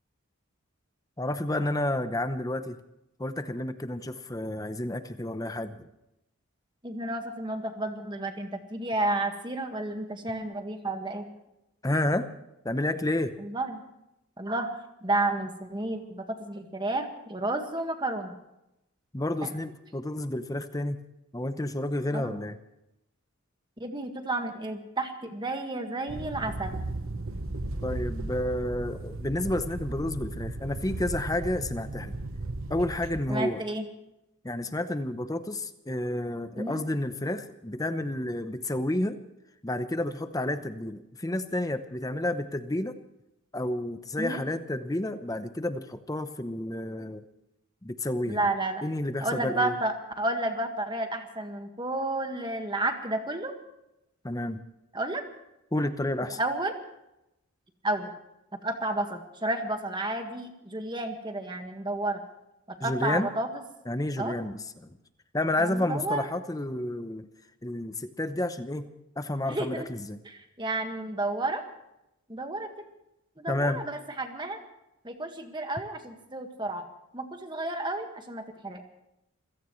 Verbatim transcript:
تعرفي بقى ان انا جعان دلوقتي. قلت اكلمك كده نشوف آه، عايزين اكل كده ولا اي حاجه. إيه من واقفة في المطبخ بطبخ دلوقتي؟ انت بتيجي على السيرة ولا انت شامم الريحة ولا ايه؟ ها ها تعملي اكل ايه؟ والله والله بعمل صينية بطاطس بالفراخ ورز ومكرونة. برضه صينيه بطاطس بالفراخ تاني؟ هو انت مش وراكي غيرها ولا اه ايه؟ يا ابني دي بتطلع من إيه؟ تحت ايديا زي العسل. طيب آه، بالنسبه لصينيه البطاطس بالفراخ انا في كذا حاجه سمعتها. اول حاجه ان سمعت هو ايه؟ يعني سمعت ان البطاطس آه، قصدي ان الفراخ بتعمل بتسويها، بعد كده بتحط عليها التتبيله. في ناس تانية بتعملها بالتتبيله او تسيح عليها مم. التتبيله بعد كده بتحطها في ال- بتسويها. لا لا لا، ايه اللي اقول بيحصل لك بقى بقى الاول؟ الط- اقول لك بقى الطريقة الاحسن من كل العك ده كله. تمام. اقول لك. قول الطريقه الاحسن. الاول الاول هتقطع بصل، شرايح بصل عادي جوليان كده يعني مدورة، وتقطع جوليان؟ بطاطس. يعني ايه جوليان اه، بس؟ لا، ما انا عايز يعني افهم مدورة. مصطلحات ال... الستات دي عشان ايه افهم اعرف اعمل اكل ازاي. يعني مدورة، مدورة كده، مدورة تمام. بس حجمها ما يكونش كبير قوي عشان تستوي بسرعة، وما تكونش صغير قوي عشان ما تتحرق.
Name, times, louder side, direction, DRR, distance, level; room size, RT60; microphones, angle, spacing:
voice 1, 1.2-2.8 3.2-5.9 11.8-12.3 12.6-13.4 19.1-21.0 21.3-22.6 27.8-32.1 32.7-33.6 34.4-39.2 39.6-43.0 43.5-47.2 47.8-48.4 48.8-49.8 54.2-54.6 55.7-56.4 62.8-63.3 63.9-65.0 65.3-67.3 67.6-68.9 69.2-70.2 73.5-73.8, left 1 dB, 15° left, 10 dB, 0.8 m, -30 dB
voice 2, 6.8-11.2 13.4-13.8 14.4-14.7 15.0-18.3 19.4-19.5 22.1-22.3 23.8-26.8 33.3-33.8 36.6-36.8 44.2-44.4 48.3-48.8 49.2-53.5 54.9-55.2 56.4-56.7 57.8-58.1 58.5-62.2 62.7-63.5 64.2-64.4 65.6-66.3 69.4-69.9 70.2-71.6 72.3-72.7 73.4-74.6 75.0-76.9 77.1-78.8, right 2 dB, 20° right, 5 dB, 1.7 m, -31 dB
sound 1, 26.1-33.2, right 2 dB, 65° right, 1.1 m, -36 dB
27.0 x 16.5 x 3.2 m, 0.87 s
head